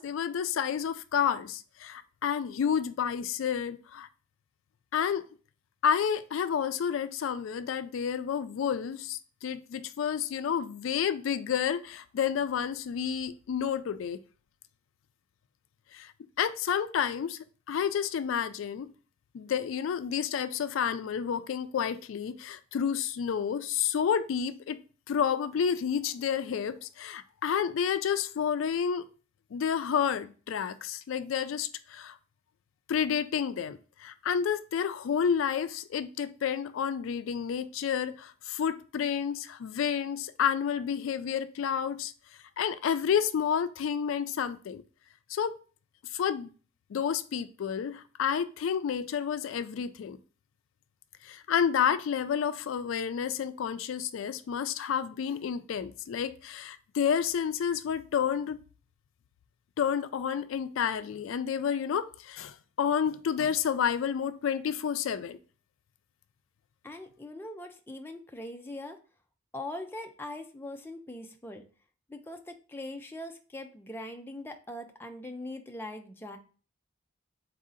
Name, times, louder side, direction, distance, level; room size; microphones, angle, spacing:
voice 1, 0.0-4.1 4.9-5.3 5.8-14.2 15.9-16.1 16.4-18.9 19.3-24.8 25.1-29.0 29.5-32.2 32.9-42.1 42.6-44.8 45.3-45.5 46.0-46.5 46.9-50.2 51.2-58.6 59.8-65.4, left 7 dB, 80° left, 0.3 m, -30 dB
voice 2, 66.8-69.0 69.5-71.6 72.1-76.4, left 1 dB, 10° left, 0.4 m, -41 dB
4.0 x 2.7 x 3.7 m
head